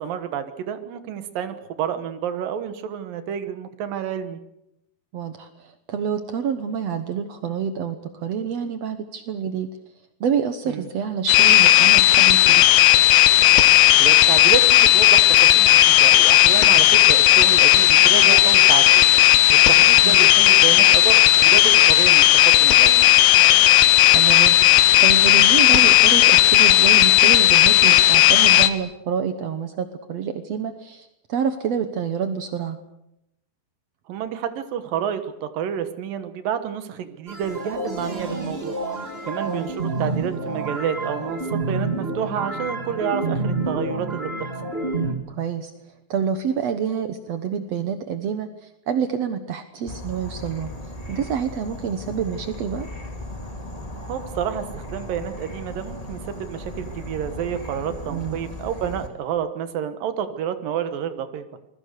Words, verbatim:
استمر بعد كده ممكن يستعينوا بخبراء من بره أو ينشروا النتائج للمجتمع العلمي. واضح. طب لو اضطروا إن هما يعدلوا الخرايط أو التقارير يعني بعد اكتشاف جديد، ده بيأثر مم. إزاي على الشغل اللي اتعمل قبل كده؟ هي التعديلات دي بتوضح تفاصيل جديدة وأحيانا على فكرة الشغل القديم بيتراجع أو يتعدل، والتحديث ده بيخلي البيانات أدق وده بيقرب من التقدم العلمي. تمام. طيب الوزير بقى بيقدروا يتأكدوا إزاي إن كل الجهات اللي بتعتمد بقى على الخرائط أو مثلا التقارير القديمة بتعرف كده بالتغيرات بسرعة؟ هما بيحدثوا الخرائط والتقارير رسميا وبيبعتوا النسخ الجديدة للجهات المعنية بالموضوع، كمان بينشروا التعديلات في مجلات أو منصات بيانات مفتوحة عشان الكل يعرف آخر التغيرات اللي بتحصل. كويس. طب لو في بقى جهة استخدمت بيانات قديمة قبل كده ما التحديث إن هو يوصل لها، ده ساعتها ممكن يسبب مشاكل بقى؟ هو بصراحة استخدام بيانات قديمة ده ممكن يسبب مشاكل كبيرة زي قرارات مم. تنقيب أو بناء غلط مثلا أو تقديرات موارد غير دقيقة.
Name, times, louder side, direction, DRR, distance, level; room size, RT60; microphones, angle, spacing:
voice 1, 0.0-4.4 10.7-10.9 14.0-19.0 19.5-23.1 34.1-38.8 39.2-44.5 54.1-61.4, right 8 dB, 65° right, 11 dB, 2.7 m, -29 dB
voice 2, 5.1-9.7 10.2-12.7 20.0-20.2 24.1-24.6 25.0-32.8 39.4-39.7 45.3-45.7 46.1-50.7 51.1-52.9 58.1-58.4, right 7 dB, 85° right, 9 dB, 1.4 m, -27 dB
sound 1, 11.3-28.7, left 14 dB, 80° left, 3.1 m, -14 dB
sound 2, 37.3-45.1, right 2 dB, 25° right, 1.5 m, -28 dB
Insect / Frog, 49.9-59.1, left 1 dB, 15° left, 1.4 m, -36 dB
27.5 x 21.5 x 6.7 m, 0.84 s
omnidirectional pair, 4.8 m